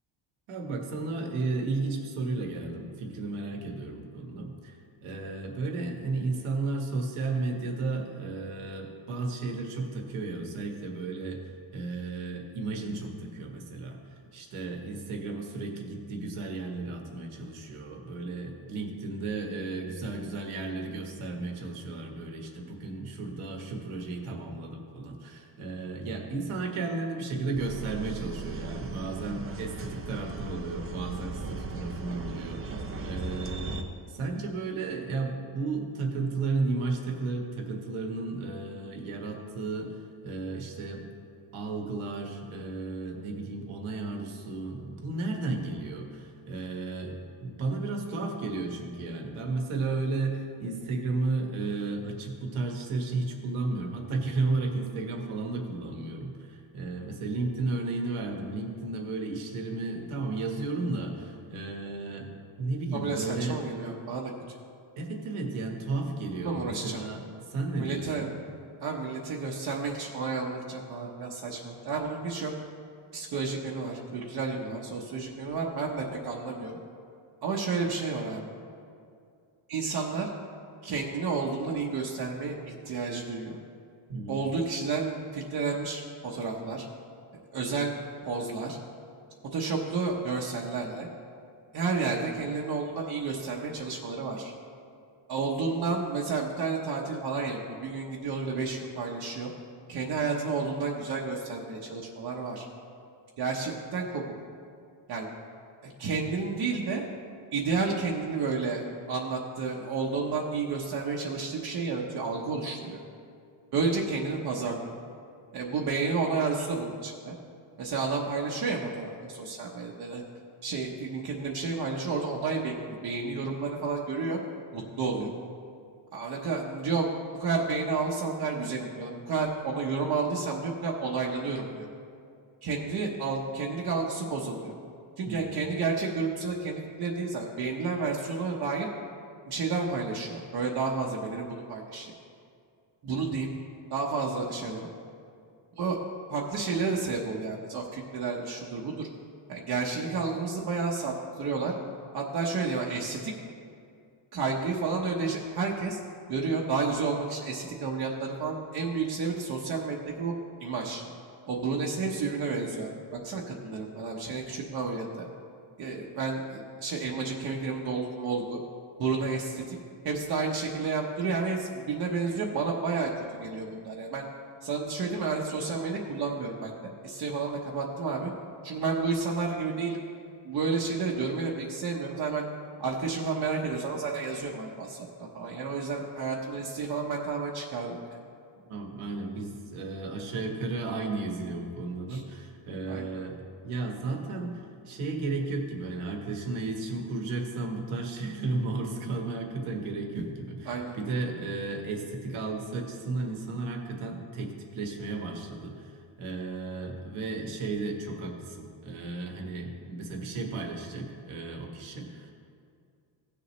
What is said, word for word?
Ha, bak sana e, ilginç bir soruyla geldim. Fikrini merak ediyorum bu konuda. E, böyle hani insanlar sosyal medyada e, bazı şeyleri çok takıyor ya. Özellikle böyle e, imajını çok takıyor mesela. İşte Instagram'a sürekli gittiği güzel yerleri atmaya çalışıyor. Böyle LinkedIn'de e, güzel güzel yerleri göstermeye çalışıyorlar. Böyle işte bugün şurada şu projeyi tamamladım falan. Ee, ya insanlar kendilerini bir şekilde göstermeye çalışıyor yani. Bazen estetik taraftan oluyor, bazen statü tarafından oluyor. Ee, sence böyle ya bu takıntıların, imaj takıları, takıntılarının e, yarattığı e, işte algılar, e, ne bileyim onay arzusu, bu nereden geliyor? Ee, bana biraz tuhaf geliyor çünkü yani. Ben mesela öyle Instagram'ı e, açıp bu tarz işler için hiç kullanmıyorum. Hatta genel olarak Instagram falan da kullanmıyorum. E, mesela LinkedIn örneğini verdim. LinkedIn'de böyle işlerimi tamam yazıyorum da e, ne O bileyim bile saçma böyle geliyor. Bana da kötü. evet evet yani tuhaf geliyor. Bununla uğraşacağım. Mesela sen ne diyorsun? Millete, ha, millete göstermek için, onay almak için falan biraz saçma. Ya bunun birçok psikolojik yönü var, kültürel yönü var, sosyolojik yönü var. Ben de pek anlamıyorum. Ama şöyle bir şey var abi. İnsanlar kendini olduğundan iyi gösterme ihtiyacı duyuyor. Hı hı. Olduğu kişiden filtrelenmiş fotoğraflar, özel pozlar, photoshoplu görsellerle her yerde kendilerini olduğundan iyi göstermeye çalışmaları var. Olduğundan mesela bir tane tatil falan yapıyor. Bir gün gidiyor da beş gün paylaşıyor. Kendi hayatını olduğundan güzel göstermeye çalışmalar var. Gerçekten kopuk. Yani kendini değil de ideal kendini böyle anlattığı, olduğundan iyi göstermeye çalıştığı bir şey yaratıyor, algı oluşturuyor. Böylece kendini pazarlıyor. E, bu beğeni ona arzusu da bunun içinde. Mesela adam paylaşıyor ya fotoğrafını sosyal medyada. Ya da şey, LinkedIn'de bir şey paylaşıyor, orada onay bekliyor. Beğeni yorumları falan görüyor, mutlu oluyor. Aa, ne kadar, diyor, bu kadar beğeni aldıysam bu kadar güzel diyor. Bu kadar ona yorum aldıysam diyor, bu kadar onaylanıyorum diyor. Kendi, al, kendilik algısı bozuluyor. Çünkü yani kendi gerçek görüntüsü de kendikleri değil zaten. Beğenilen versiyonuna dair bir şeyler paylaşıyor. Böyle daha fazla beğenir bunu paylaşayım. Bunu diyeyim, daha fazla şey olur. O farklı şeylere de sebep oluyor yani. Mesela kütleler şudur budur. Yani gerçeklik algımızı bayağı saptırıyorlar. Hatta şöyle diyeyim, yani estetik kaygıyı falan öyle şey- herkes görüyor. Daha güzel olmak için estetik ameliyatları falan en büyük sebebi de sosyal medyadaki bu imaj. O brunesin hepsi birbirine benziyor. Baksana kadınların falan bir şeyine küçültme ameliyatı. Ee, Ben şey elmacık kemiklerimi doldurdum oldu. Buruna estetik. Hepsi de aynı şekilde yaptırıyor. Yani hepsi birbirine benziyor. Bana bayağı kötü geliyor bunlar. Yani ben sana şöyle diyeyim mi? Yani sosyal medya kullanmıyorum ben de. Instagram'ı falan da kapattım abi. Çünkü ben bu insanlar gibi değilim. Böyle şeyleri görmeyi de pek sevmiyorum. Zaten ben arkadaşım falan merak ediyorsam zaten yazıyorum hani WhatsApp'tan falan. Yani o yüzden hayatımdan isteği falan ben tamamen çıkardım. Yani. Tamam, aynen biz e, aşağı yukarı aynıyız yine bu konuda da. E, Aynen. ya zaten şeye gerek yok gibi. Hani arkadaşınla iletişim kuracaksan bu tarz şeylere maruz kalmaya hakikaten gerek yok gibi. Aynen. Bir de e, estetik algısı açısından insanlar hakikaten tek tipleşmeye başladı. E, ve şeyde çok haklısın. E, hani mesela bir şey paylaşacak e, o kişi.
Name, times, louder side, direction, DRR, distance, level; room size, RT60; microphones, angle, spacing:
voice 1, 0.5-11.4 11.7-14.0 14.3-33.8 34.1-40.0 40.2-41.1 41.5-62.3 62.6-63.6 65.0-68.3 84.1-84.4 135.2-135.6 188.7-212.3, right 3 dB, 85° right, 2 dB, 1.5 m, -33 dB
sound 1, 27.6-33.8, right 3 dB, 25° right, 0.6 m, -37 dB
voice 2, 62.9-64.3 66.4-67.0 67.8-68.3 68.8-72.5 73.1-76.8 77.4-78.4 79.7-80.3 80.8-82.5 82.9-83.6 84.3-86.8 87.5-88.8 89.5-91.1 91.7-94.5 95.3-99.5 99.9-102.7 103.4-104.2 105.1-105.3 105.8-107.0 107.5-113.0 113.7-114.8 115.5-117.3 117.8-120.2 120.6-122.7 123.0-124.4 124.7-125.3 126.1-131.9 132.6-134.7 135.2-138.9 139.5-142.1 143.0-143.5 143.9-144.8 145.8-146.0 146.3-149.1 149.5-151.7 152.1-153.3 154.3-156.0 156.3-160.3 160.6-161.0 161.5-165.3 165.8-168.6 169.0-169.8 170.0-174.2 174.6-178.3 178.6-180.0 180.4-182.5 182.8-188.0 192.1-192.2 192.9-193.1 200.1-200.3 200.7-201.0, right 4 dB, 50° right, -2 dB, 1.0 m, -31 dB
16.5 x 6.7 x 3.2 m, 2.3 s
cardioid pair, 135°, 49 cm